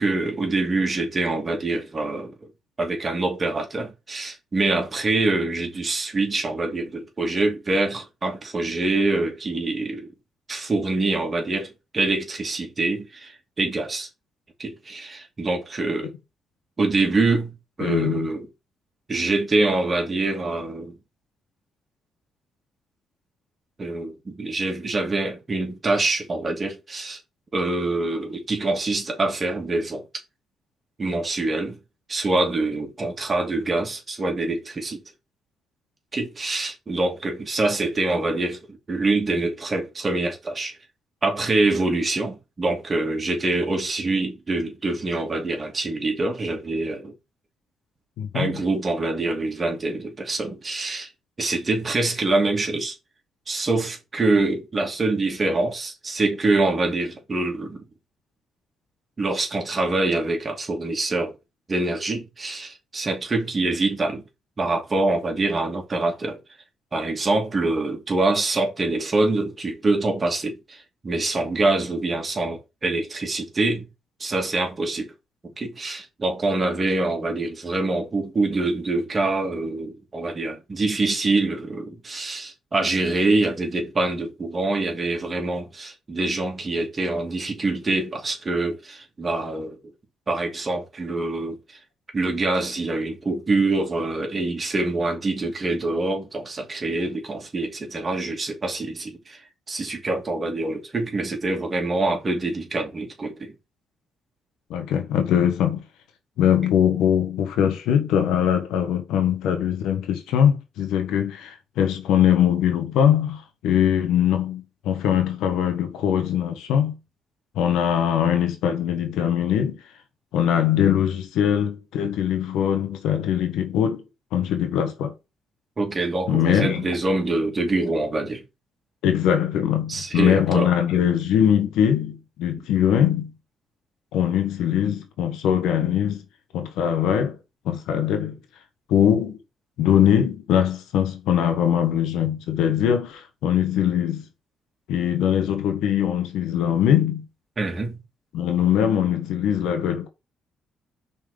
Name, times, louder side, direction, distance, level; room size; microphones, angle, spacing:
voice 1, 0.0-2.3 2.8-10.1 10.5-14.1 14.6-16.1 16.8-18.5 19.1-21.0 23.8-27.2 27.5-30.0 31.0-31.8 32.1-35.0 36.1-38.6 38.9-40.8 41.2-47.1 48.3-51.1 51.4-52.9 53.5-57.9 59.2-61.3 61.7-64.2 64.6-66.4 66.9-73.9 74.2-75.1 75.6-89.8 90.3-91.8 92.1-99.4 99.7-103.5 125.8-128.4 129.9-130.7 147.6-148.0, right 2 dB, 30° right, 2.6 m, -25 dB
voice 2, 17.8-18.3 48.2-48.6 104.7-105.8 106.4-117.0 117.5-119.8 120.3-124.0 124.3-125.1 126.3-126.9 129.0-133.3 134.1-136.2 136.5-137.4 137.6-138.4 138.9-139.4 139.8-144.3 144.9-147.2 148.3-150.1, left 9 dB, 90° left, 1.4 m, -22 dB
5.4 x 4.4 x 5.0 m
cardioid pair, 90°, 0 cm